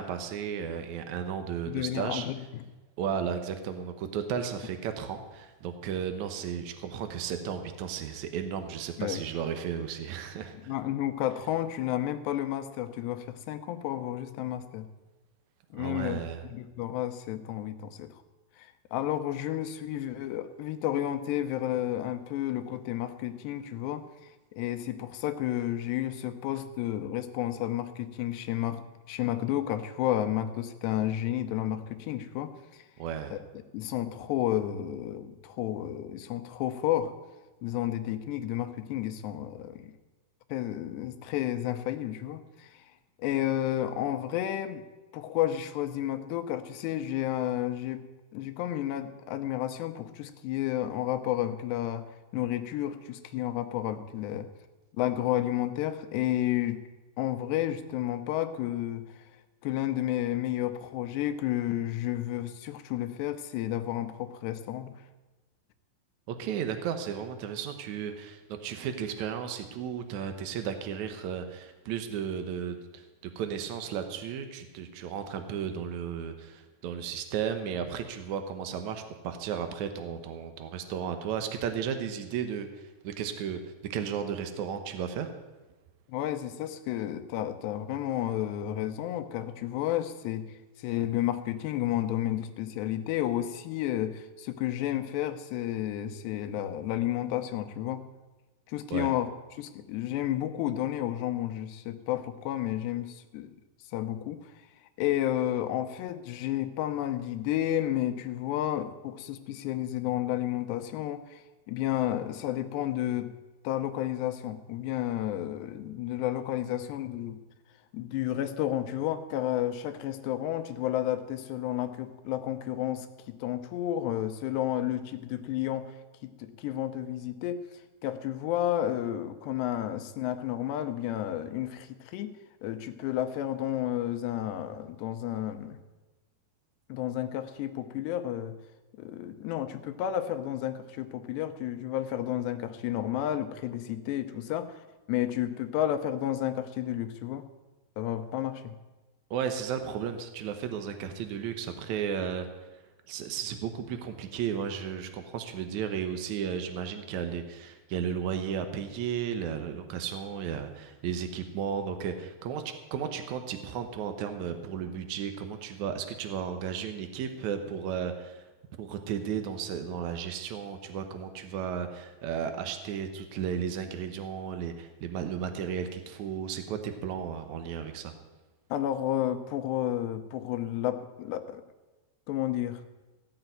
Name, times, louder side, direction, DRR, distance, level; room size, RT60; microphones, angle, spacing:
voice 1, 0.0-2.2 3.0-10.7 15.7-16.4 33.0-33.3 66.3-73.0 73.4-83.6 83.9-85.3 98.9-99.1 149.3-152.5 153.1-168.4 168.8-178.1, right 8 dB, 85° right, 7 dB, 1.6 m, -34 dB
voice 2, 1.7-2.6 9.0-9.2 10.7-14.9 15.7-18.1 18.6-24.0 24.5-32.8 33.3-33.4 33.7-37.1 37.6-39.9 40.5-42.9 43.2-44.8 45.1-48.0 48.3-52.1 52.3-54.5 55.0-56.8 57.2-59.1 59.6-65.0 86.1-90.4 90.8-98.0 98.7-103.5 103.9-104.5 105.0-113.3 113.6-117.4 117.9-126.0 126.2-127.6 128.0-132.4 132.6-135.8 136.9-138.6 139.0-144.8 145.1-147.4 148.0-148.7 178.7-181.6 182.3-182.8, left 12 dB, 85° left, 9 dB, 3.0 m, -31 dB
16.0 x 7.0 x 9.1 m, 1.2 s
omnidirectional pair, 4.9 m